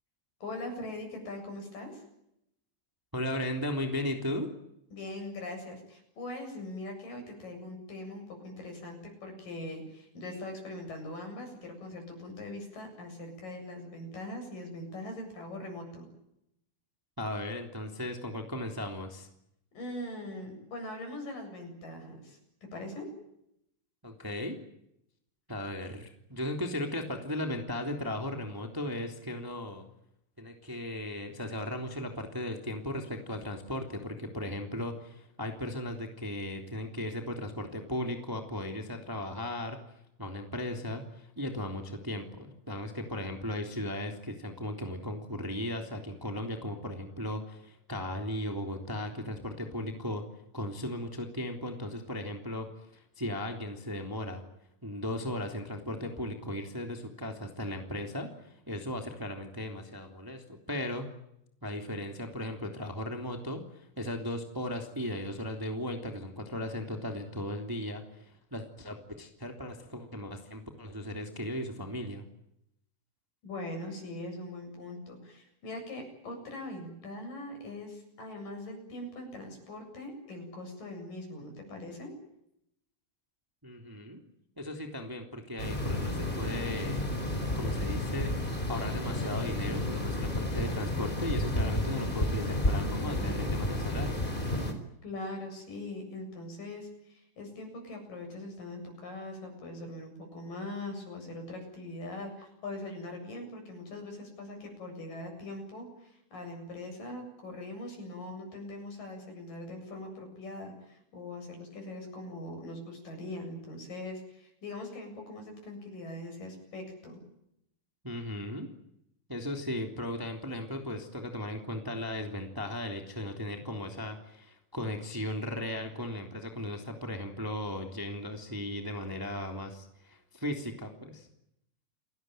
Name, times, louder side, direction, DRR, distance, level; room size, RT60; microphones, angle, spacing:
voice 1, 0.4-2.0 4.9-16.1 19.7-22.4 22.7-23.1 73.4-82.1 95.0-117.2, left 1 dB, 65° left, 4 dB, 9.4 m, -41 dB
voice 2, 3.1-4.5 17.2-19.3 24.0-24.6 25.5-29.9 30.4-39.8 40.2-50.2 50.5-52.7 52.9-54.4 54.8-61.1 61.6-72.2 83.6-84.2 84.6-87.0 87.5-88.3 88.7-94.2 118.0-118.7 119.3-131.3, left 1 dB, 5° right, 4 dB, 2.7 m, -36 dB
sound 1, 85.6-94.7, left 1 dB, 15° left, 4.3 m, -31 dB
29.5 x 19.0 x 9.2 m, 0.79 s
omnidirectional pair, 4.1 m